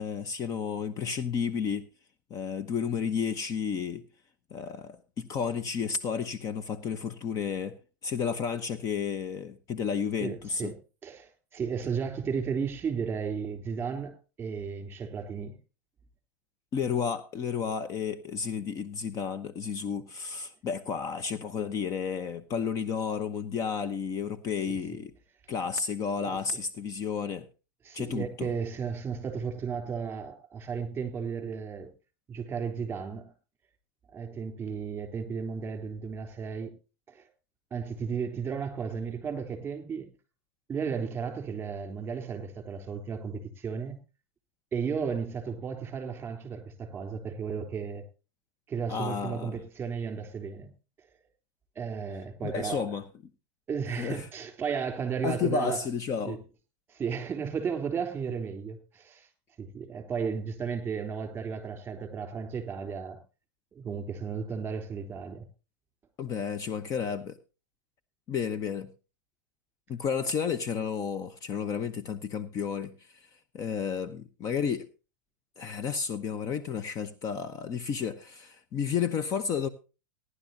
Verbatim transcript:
eh, siano imprescindibili, eh, due numeri dieci eh, iconici e storici che hanno fatto le fortune sia della Francia che, che della Sì, Juventus. sì. Sì, adesso già a chi ti riferisci, direi Zidane e Michel Platini. Leroy, Leroy e Zinedi- Zidane, Zizou. Beh, qua c'è poco da dire. Palloni d'oro, mondiali, Sì, sì. europei, classe, gol, Sì, sì. assist, visione. C'è Sì, è che tutto. so- sono stato fortunato a, a fare in tempo a vedere giocare Zidane ai tempi, ai tempi del Mondiale del duemilasei. Anzi, ti, ti- ti dirò una cosa, mi ricordo che ai tempi lui aveva dichiarato che il, il Mondiale sarebbe stata la sua ultima competizione e io ho iniziato un po' a tifare la Francia per questa cosa, perché volevo che, che la sua ultima Ah, competizione gli andasse bene. Eh, poi beh, però, insomma, poi eh, quando è alti e arrivato bassi, dalla... Sì, diciamo. sì, ne poteva, poteva finire meglio. Sì, sì. E poi giustamente una volta arrivata la scelta tra Francia e Italia, comunque sono dovuto andare sull'Italia. Beh, ci mancherebbe. Bene, bene. In quella nazionale c'erano c'erano veramente tanti campioni. Eh, magari eh, adesso abbiamo veramente una scelta difficile. Mi viene per forza da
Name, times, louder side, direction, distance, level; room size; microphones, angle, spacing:
voice 1, 0.0-1.9 2.3-4.0 4.5-7.8 8.0-10.7 16.7-25.1 25.5-27.4 27.9-28.5 48.9-49.6 52.4-53.0 54.0-54.3 55.2-56.4 66.2-67.4 68.3-68.9 69.9-73.3 73.5-74.9 75.6-79.7, left 6 dB, 35° left, 0.9 m, -32 dB
voice 2, 10.2-10.8 11.0-15.6 24.7-24.8 26.2-26.4 27.8-31.9 32.3-33.3 34.1-36.8 37.1-37.3 37.7-40.1 40.7-44.0 44.7-48.0 48.7-50.7 51.8-52.8 53.7-55.9 56.3-56.4 56.9-59.3 59.6-63.2 63.7-65.5, right 6 dB, 20° right, 3.5 m, -34 dB
18.0 x 11.0 x 2.8 m
hypercardioid pair, 125°, 11 cm